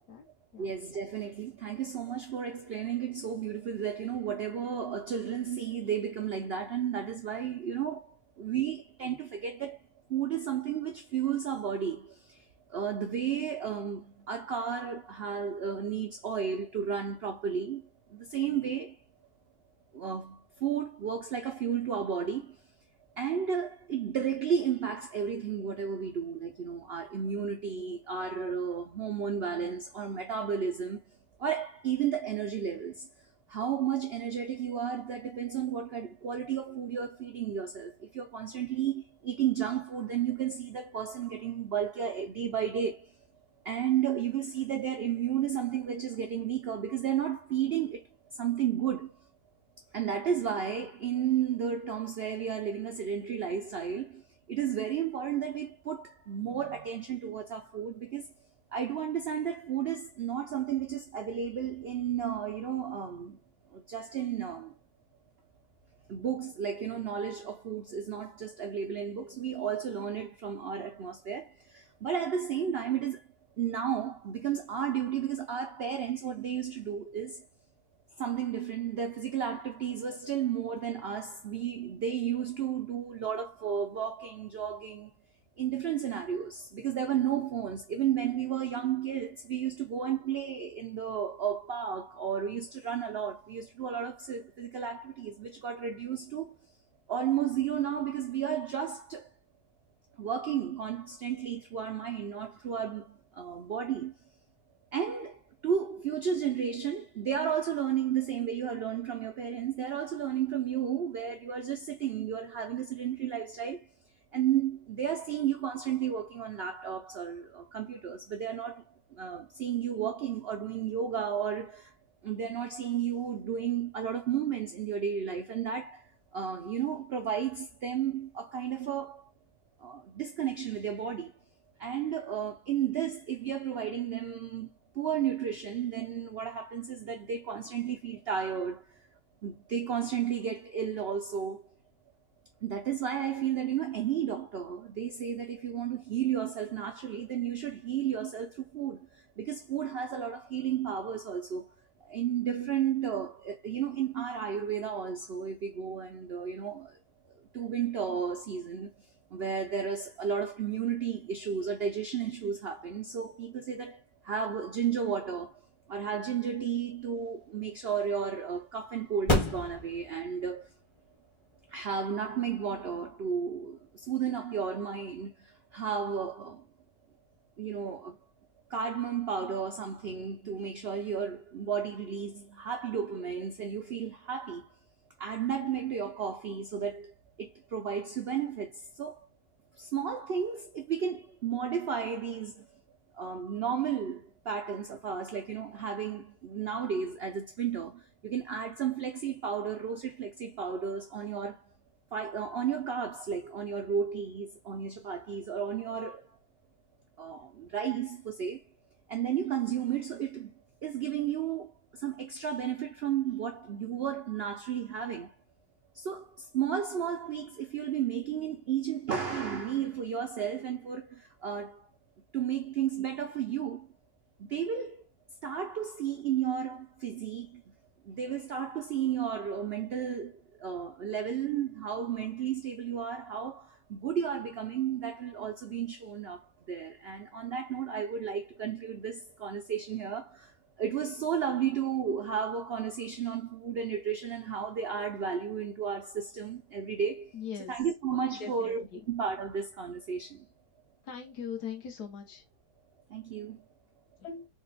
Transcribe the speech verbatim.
Yes, definitely. Thank you so much for explaining it so beautiful that you know whatever uh, children see, they become like that, and that is why you know we tend to forget that food is something which fuels our body. Uh, the way um, our car has uh, needs oil to run properly, the same way uh, food works like a fuel to our body, and uh, it directly impacts everything whatever we do, like you know our immunity, our uh, hormone balance, or metabolism, or even the energy levels. How much energetic you are, that depends on what kind quality of food you are feeding yourself. If you're constantly eating junk food, then you can see that person getting bulkier day by day, and you will see that their immune is something which is getting weaker because they're not feeding it something good. And that is why in the terms where we are living a sedentary lifestyle, it is very important that we put more attention towards our food, because I do understand that food is not something which is available in uh, you know um, just in um, books. Like you know knowledge of foods is not just available in books, we also learn it from our atmosphere. But at the same time, it is now becomes our duty, because our parents, what they used to do is something different. Their physical activities were still more than us. We They used to do a lot of uh, walking, jogging in different scenarios, because there were no phones. Even when we were young kids, we used to go and play in the uh, park, or we used to run a lot. We used to do a lot of phy- physical activities, which got reduced to almost zero now, because we are just working constantly through our mind, not through our uh, body. And to future generation, they are also learning the same way you have learned from your parents. They are also learning from you, where you are just sitting, you are having a sedentary lifestyle, and they are seeing you constantly working on laptops or, or computers, but they are not uh, seeing you working or doing yoga, or they're not seeing you doing a lot of movements in your daily life. And that uh, you know provides them a kind of a uh, disconnection with their body. And uh, in this, if we are providing them poor nutrition, then what happens is that they constantly feel tired, they constantly get ill also. That is why I feel that you know any doctor, they say that if you want to heal yourself naturally, then you should heal yourself through food, because food has a lot of healing powers also. In different uh, you know in our ayurveda also, if we go and uh, you know to winter season, where there is a lot of immunity issues or digestion issues happen, so people say that have ginger water or have ginger tea to make sure your uh, cough and cold is gone away, and uh, have nutmeg water to soothe up your mind, have uh, you know a cardamom powder or something to make sure your body release happy dopamines and you feel happy. Add nutmeg to your coffee so that it provides you benefits. So small things, if we can modify these um, normal patterns of ours, like you know having nowadays, as it's winter, you can add some flaxseed powder, roasted flaxseed powders on your fi- uh, on your carbs, like on your rotis, on your chapatis, or on your um, rice per se, and then you consume it, so it is giving you some extra benefit from what you were naturally having. So small small tweaks, if you'll be making in each and every meal for yourself, and for uh, to make things better for you, they will start to see in your physique, they will start to see in your uh, mental uh, level, how mentally stable you are, how good you are becoming. That will also be shown up there. And on that note, I would like to conclude this conversation here. It was so lovely to have a conversation on food and nutrition and how they add value into our system every day. So thank you Yes, so much for definitely. being part of this conversation. Thank you. Thank you so much. Thank you.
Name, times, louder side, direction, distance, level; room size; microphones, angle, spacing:
voice 1, 0.6-9.8 10.1-19.0 19.9-22.6 23.2-31.0 31.4-33.1 33.5-43.1 43.6-48.1 48.4-49.2 49.9-54.2 54.5-58.3 58.7-63.4 63.7-64.7 66.1-73.2 73.6-77.4 78.2-85.1 85.6-96.6 97.1-99.3 100.2-104.1 104.9-113.9 114.3-118.8 119.1-121.9 122.2-129.3 129.8-131.3 131.8-134.7 134.9-138.8 139.4-141.6 142.6-151.7 152.0-157.0 157.5-158.9 159.3-165.6 165.9-170.7 171.7-176.6 177.6-178.2 178.7-184.7 185.2-187.1 187.4-189.2 189.7-192.7 193.1-201.6 202.1-206.3 207.2-208.6 209.1-210.5 210.8-215.3 215.9-221.9 222.3-223.9 224.4-225.0 225.4-227.7 228.0-247.3 247.7-250.5 253.1-253.6, right 8 dB, 80° right, 0.5 m, -33 dB
sound 1, 166.7-173.9, left 2 dB, 25° left, 0.6 m, -36 dB
voice 2, 247.3-247.8 248.3-249.0 251.0-252.4 254.2-254.5, left 7 dB, 75° left, 1.5 m, -40 dB
3.6 x 2.2 x 4.0 m
omnidirectional pair, 1.7 m